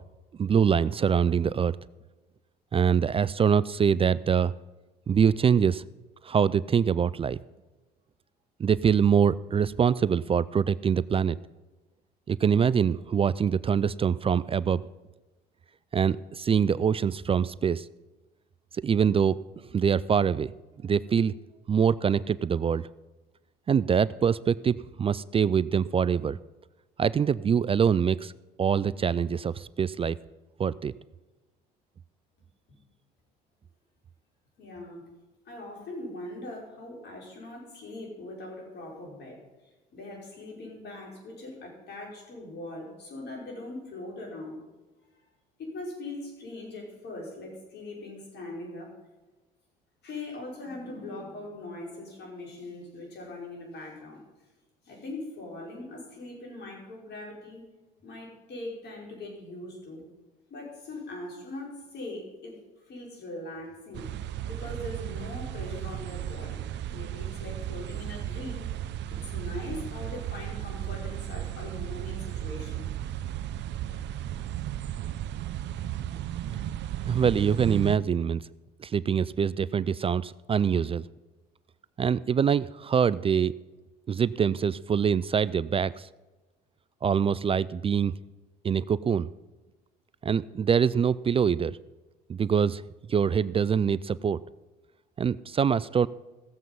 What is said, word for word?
blue line surrounding the Earth. And the astronauts say that the view changes how they think about life. They feel more responsible for protecting the planet. You can imagine watching the thunderstorm from above and seeing the oceans from space. So even though they are far away, they feel more connected to the world. And that perspective must stay with them forever. I think the view alone makes all the challenges of space life worth it. Yeah, I often wonder how astronauts sleep without a proper bed. They have sleeping bags which are attached to wall so that they don't float around. It must feel strange at first, like sleeping standing up. They also have to block out noises from machines which are running in the background. I think falling asleep in microgravity might take time to get used to, but some astronauts say it feels relaxing because there's no pressure on their body. It feels like floating in a dream. It's nice how they find comfort in such a unique situation. Well, you can imagine, means sleeping in space definitely sounds unusual. And even I heard they zip themselves fully inside their bags, almost like being in a cocoon. And there is no pillow either, because your head doesn't need support. And some astronauts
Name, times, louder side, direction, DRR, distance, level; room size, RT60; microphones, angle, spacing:
voice 1, 0.4-1.8 2.7-4.5 5.1-5.8 6.2-7.4 8.6-11.4 12.3-14.8 15.9-17.9 18.7-19.4 19.7-20.5 20.8-21.3 21.7-22.9 23.7-26.4 27.0-28.3 28.6-30.2 30.6-30.9 77.1-78.4 78.8-81.1 82.0-83.5 84.1-86.1 87.0-88.1 88.6-89.3 90.2-91.8 92.3-92.8 93.1-94.4 95.2-96.1, right 7 dB, 25° right, 19 dB, 0.4 m, -24 dB
voice 2, 34.6-35.0 35.5-39.4 39.9-44.6 45.2-45.3 45.6-48.9 50.0-54.2 54.9-57.6 58.0-60.0 60.5-62.6 62.8-64.1 64.4-66.6 66.9-68.7 69.1-72.9, left 2 dB, 55° left, -1 dB, 5.3 m, -41 dB
forest near moms house, 63.9-78.0, right 12 dB, 60° right, 0.7 m, -35 dB
17.0 x 7.5 x 5.5 m, 1.2 s
hypercardioid pair, 70°, 21 cm